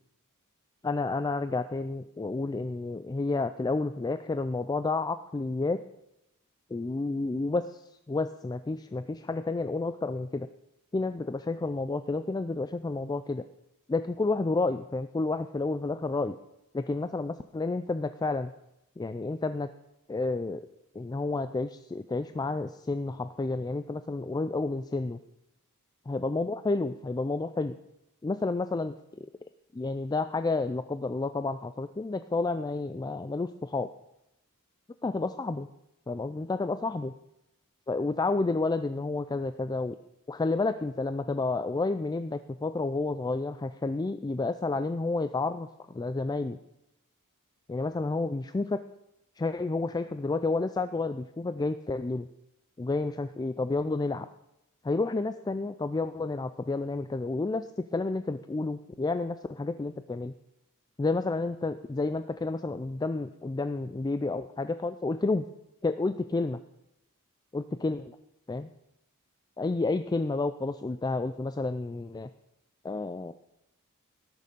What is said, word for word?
انا انا ارجع تاني واقول ان هي في الاول وفي الاخر الموضوع ده عقليات وبس وبس مفيش مفيش حاجه تانية نقول اكتر من كده. في ناس بتبقى شايفه الموضوع كده وفي ناس بتبقى شايفه الموضوع كده، لكن كل واحد ورأيه، فاهم؟ كل واحد في الاول وفي الاخر رأيه. لكن مثلا مثلا لان انت ابنك فعلا، يعني انت ابنك آه ان هو تعيش تعيش معاه السن حرفيا، يعني انت مثلا قريب قوي من سنه، هيبقى الموضوع حلو، هيبقى الموضوع حلو. مثلا مثلا يعني ده حاجه لا قدر الله طبعا حصلت لي، انك طالع ما ما- ملوش صحاب، انت هتبقى صاحبه، فاهم قصدي؟ انت هتبقى صاحبه، ف- وتعود الولد ان هو كذا كذا و... وخلي بالك انت لما تبقى قريب من ابنك في فتره وهو صغير، هيخليه يبقى اسهل عليه ان هو يتعرف على زمايله. يعني مثلا هو بيشوفك، شايف هو شايفك دلوقتي، هو لسه عيل صغير بيشوفك جاي تكلمه وجاي مش عارف ايه، طب يلا نلعب، هيروح لناس تانية، طب يلا نلعب، طب يلا نعمل كذا، ويقول نفس الكلام اللي انت بتقوله ويعمل نفس الحاجات اللي انت بتعملها. زي مثلا انت زي ما انت كده مثلا قدام قدام بيبي او حاجه خالص، فقلت له قلت كلمه، قلت كلمه، فاهم؟ اي اي كلمه بقى وخلاص قلتها، قلت مثلا آه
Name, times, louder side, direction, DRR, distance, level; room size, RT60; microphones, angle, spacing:
voice 1, 0.8-5.8 6.7-10.5 10.9-13.4 13.9-16.4 16.7-18.5 19.0-19.7 20.1-20.6 20.9-25.2 26.1-27.7 28.2-29.3 29.7-33.9 35.0-35.7 36.1-37.1 37.9-40.0 40.3-46.6 47.7-48.8 49.4-52.3 52.8-54.3 54.8-60.3 61.0-65.4 65.8-66.6 67.5-68.2 68.5-68.7 69.6-72.3 72.8-73.3, left 3 dB, 20° left, 10 dB, 0.3 m, -30 dB
18.0 x 6.7 x 5.3 m, 0.88 s
head